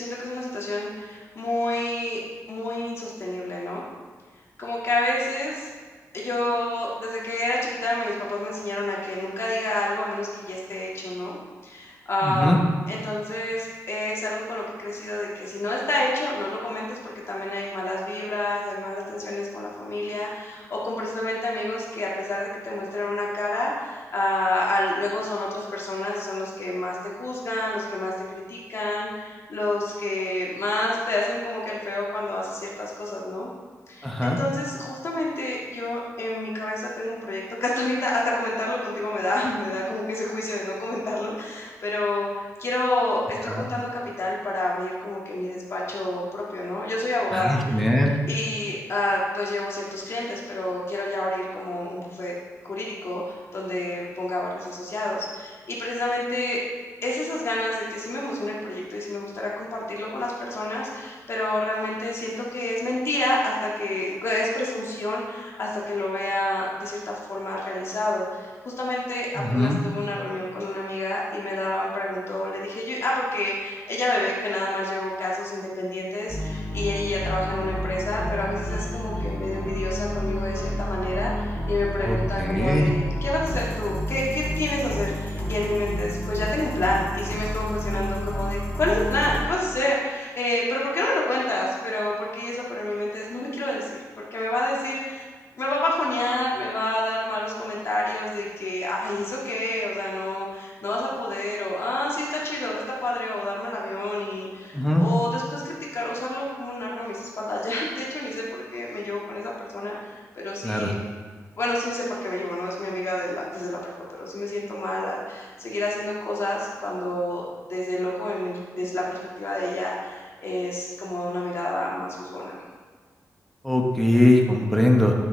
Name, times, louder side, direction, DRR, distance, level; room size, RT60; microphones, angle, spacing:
voice 1, 0.0-2.2 2.5-3.8 4.6-5.7 6.1-11.4 11.6-12.6 12.9-33.5 33.9-47.8 48.3-52.3 52.6-56.6 57.0-95.3 95.6-110.9 111.6-113.9 114.2-117.4 117.7-122.6, left 1 dB, 45° left, -4 dB, 1.7 m, -28 dB
voice 2, 12.2-12.6 34.0-34.4 43.5-43.6 47.3-48.1 69.4-69.8 82.0-82.9 104.7-105.1 110.6-110.9 123.6-125.1, left 1 dB, 5° left, 0 dB, 0.9 m, -21 dB
sound 1, 76.3-89.4, equal, 30° left, 1.6 m, -30 dB
10.5 x 6.3 x 3.1 m, 1.5 s
wide cardioid pair, 140°, 6 cm